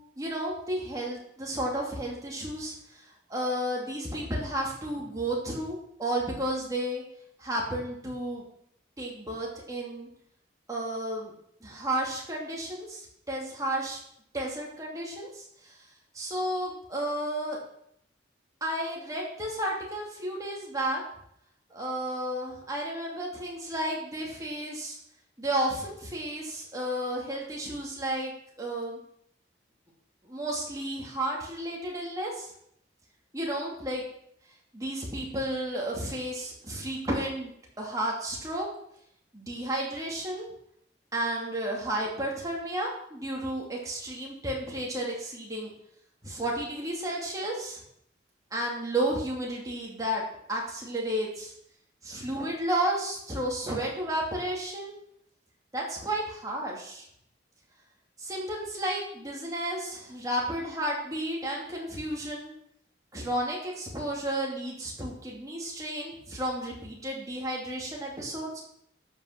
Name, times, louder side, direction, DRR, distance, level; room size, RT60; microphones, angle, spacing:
voice 1, 0.2-7.0 7.4-8.4 9.0-10.1 10.7-11.3 11.6-14.0 14.3-15.8 16.1-17.6 18.6-21.0 21.7-25.0 25.4-29.0 30.2-32.5 33.3-34.0 34.7-37.5 37.8-38.7 39.3-40.5 41.1-45.7 46.2-47.8 48.5-50.2 50.5-51.5 52.0-54.9 55.7-57.1 58.2-62.5 63.1-68.6, right 1 dB, 20° right, -2 dB, 2.7 m, -32 dB
12.5 x 5.7 x 5.9 m, 0.71 s
head